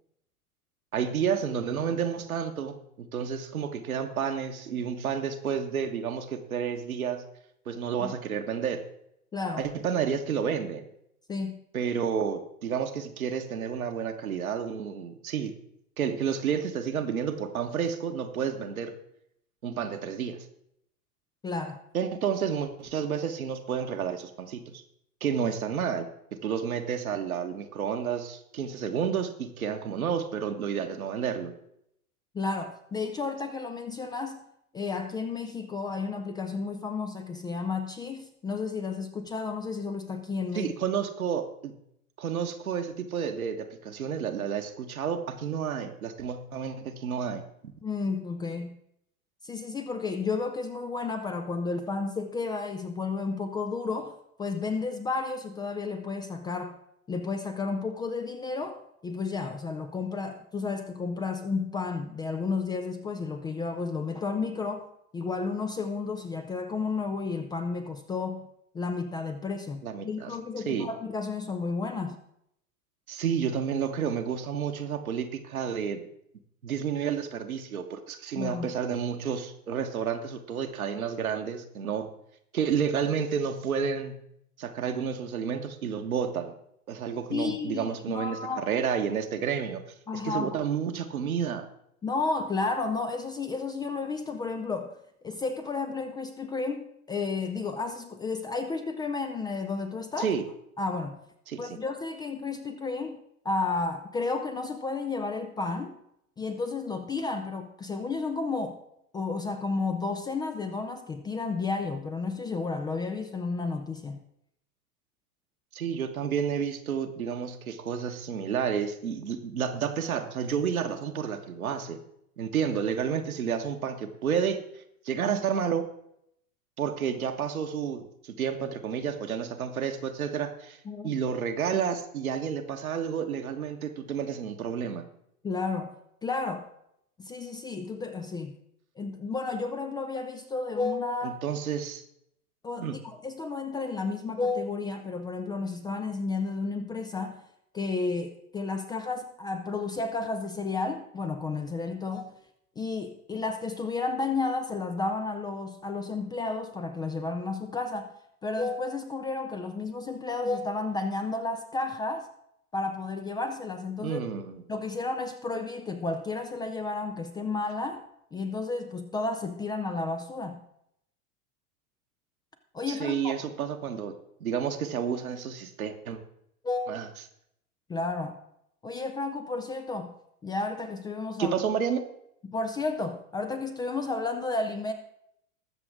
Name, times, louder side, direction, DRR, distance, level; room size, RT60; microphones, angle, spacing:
voice 1, 0.9-7.2 7.7-8.8 9.6-10.8 11.7-15.5 16.0-18.9 19.6-20.4 21.9-24.8 25.2-26.1 26.4-31.5 40.5-41.7 42.2-47.4 69.8-70.9 73.1-76.0 76.6-82.1 82.5-84.1 84.6-86.5 86.9-89.8 90.2-91.7 100.2-100.4 101.5-101.8 115.7-122.0 122.4-124.6 125.0-125.9 126.8-130.8 131.0-135.0 141.2-142.0 142.8-143.0 164.0-164.6 172.9-174.1 174.4-176.2 176.9-177.1 181.4-182.0, right 7 dB, 70° right, 6 dB, 1.5 m, -30 dB
voice 2, 9.3-9.7 11.3-11.6 21.4-21.8 32.3-34.4 34.7-40.7 47.8-48.8 49.4-56.8 57.1-64.9 65.1-68.5 68.7-72.2 78.4-78.7 87.3-88.7 90.1-90.5 92.0-95.0 95.2-100.3 100.8-101.2 101.6-103.2 103.4-105.9 106.4-108.8 109.1-114.2 130.9-131.1 135.4-136.7 137.2-138.6 139.0-141.4 142.6-147.4 147.7-152.3 152.8-158.1 158.4-162.3 162.7-164.2 164.7-168.0 168.3-170.6 172.7-173.3 176.6-176.9 177.9-178.4 178.8-180.1 180.4-181.6 182.4-184.9, left 3 dB, 10° left, 7 dB, 0.5 m, -32 dB
20.5 x 7.1 x 3.6 m, 0.74 s
figure-of-eight pair, 95°, 45 cm